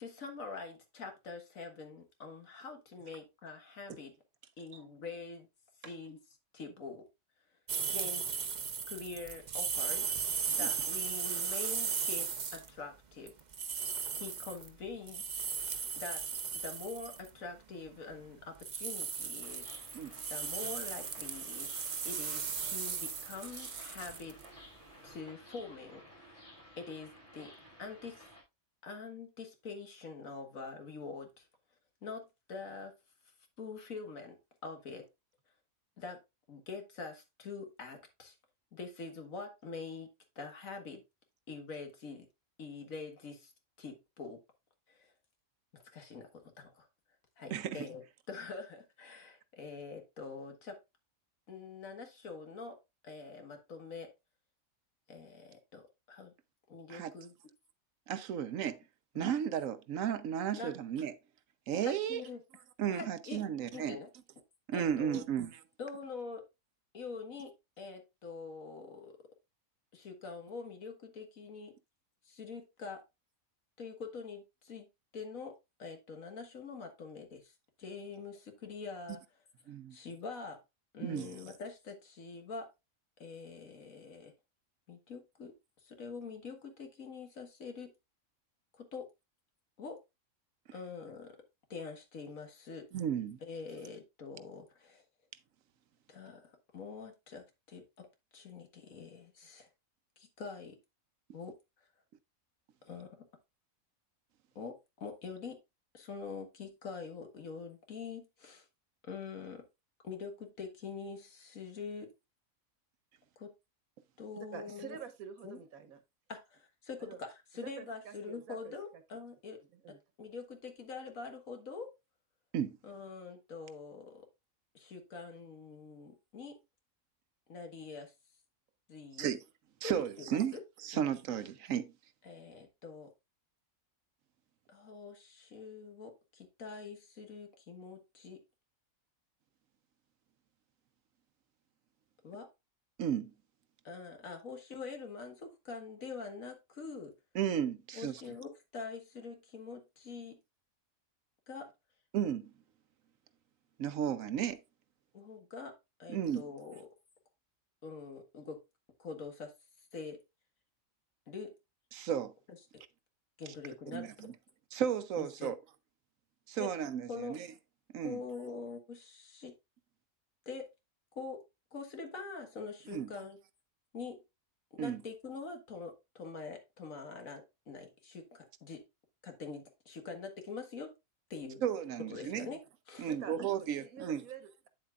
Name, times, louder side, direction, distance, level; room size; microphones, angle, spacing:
voice 1, 0.0-4.1 4.6-5.5 5.9-6.2 6.5-7.1 7.8-8.4 8.9-10.2 10.5-13.3 14.1-15.4 16.0-16.2 16.6-19.7 20.3-21.7 22.1-24.4 25.0-26.4 26.8-27.5 27.8-28.3 28.8-31.5 32.0-32.9 33.6-35.1 36.0-36.2 36.5-38.4 38.7-41.0 41.5-42.3 42.6-43.5 43.8-44.4 44.9-45.1 45.7-46.9 47.4-48.0 48.3-50.8 51.5-52.8 53.0-54.1 55.1-56.3 56.7-57.3 59.2-59.3 60.6-60.7 61.8-62.4 62.9-63.4 63.7-64.1 64.7-65.2 65.8-66.4 66.9-69.2 69.9-71.7 72.3-73.0 73.8-74.9 75.1-77.5 77.8-79.2 79.9-80.6 80.9-82.7 83.2-84.3 84.9-85.6 85.8-87.9 88.7-89.1 89.8-90.0 90.7-91.4 91.7-92.9 93.4-95.0 96.1-98.1 98.3-99.7 100.2-100.8 101.3-101.6 102.8-103.3 104.6-105.6 105.9-108.7 109.0-109.7 110.0-112.1 113.4-113.5 114.2-115.0 115.4-115.6 116.3-119.6 119.9-121.9 122.8-124.3 124.7-126.6 127.5-128.1 128.9-129.3 129.8-130.6 130.9-131.1 132.2-133.1 134.7-138.4 142.2-142.5 143.8-147.1 147.9-150.4 151.5-151.7 154.3-154.4 155.1-155.7 156.0-156.9 157.8-158.6 159.0-159.5 159.9-160.2 161.3-161.6 163.4-164.1 165.2-165.5 166.5-166.7 167.1-167.4 168.0-169.5 170.5-170.7 171.1-171.4 171.7-173.4 173.9-174.2 174.7-178.8 179.2-180.9 181.3-181.6 182.1-182.6 182.9-183.1, left 4 dB, 75° left, 1.9 m, -45 dB
sound 1, 7.7-12.7 13.3-17.3 18.6-24.5, right 6 dB, 45° right, 0.7 m, -36 dB
sound 2, 19.4-28.4, equal, 25° left, 5.3 m, -55 dB
voice 2, 47.5-47.9 56.9-57.1 58.1-58.8 59.1-61.1 61.7-62.2 62.8-64.0 64.7-65.5 79.7-80.0 81.0-81.3 92.9-93.4 122.5-122.8 129.2-129.4 129.8-130.6 130.8-131.9 143.0-143.3 147.3-148.2 152.1-152.5 153.8-154.6 156.1-156.5 161.9-162.3 163.9-164.3 164.7-165.6 166.5-167.5 167.9-168.2 172.9-173.1 174.8-175.0 181.6-182.5 183.0-184.2, right 9 dB, 75° right, 1.1 m, -34 dB
voice 3, 114.4-116.0 117.0-117.2 117.6-118.8 119.7-120.0 129.9-130.0 182.4-182.6 183.1-184.7, right 8 dB, 90° right, 1.4 m, -48 dB
8.8 x 7.5 x 2.4 m
omnidirectional pair, 1.5 m